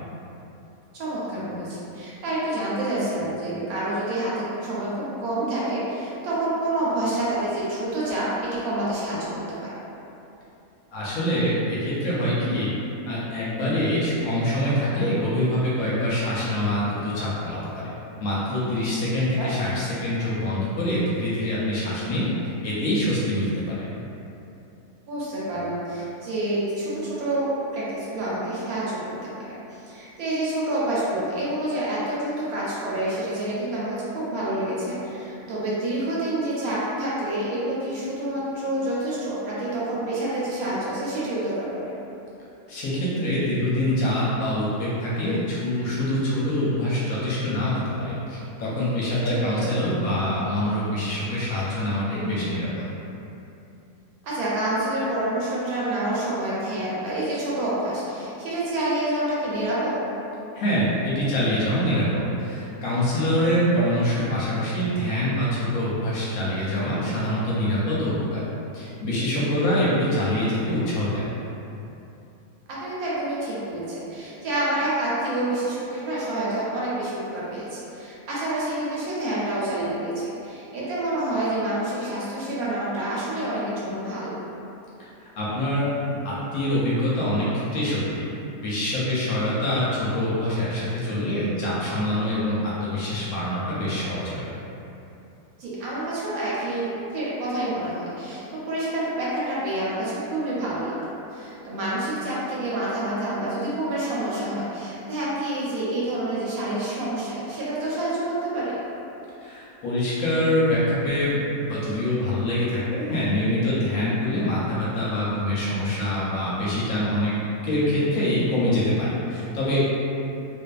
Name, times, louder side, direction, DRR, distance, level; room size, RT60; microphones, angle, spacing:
voice 1, 0.9-9.3 9.6-9.7 19.4-19.5 25.1-41.9 49.3-49.7 54.2-60.0 69.6-69.7 72.8-84.3 95.6-101.0 101.3-108.8, right 1 dB, 70° right, -8 dB, 1.0 m, -28 dB
voice 2, 10.9-12.7 13.1-17.6 18.2-22.3 22.6-23.7 42.7-52.8 60.5-68.4 68.7-71.3 85.2-85.9 86.2-88.3 88.6-94.5 109.4-111.4 111.7-117.3 117.6-119.8, left 1 dB, 70° left, -8 dB, 0.9 m, -25 dB
2.5 x 2.5 x 2.2 m, 2.9 s
omnidirectional pair, 1.7 m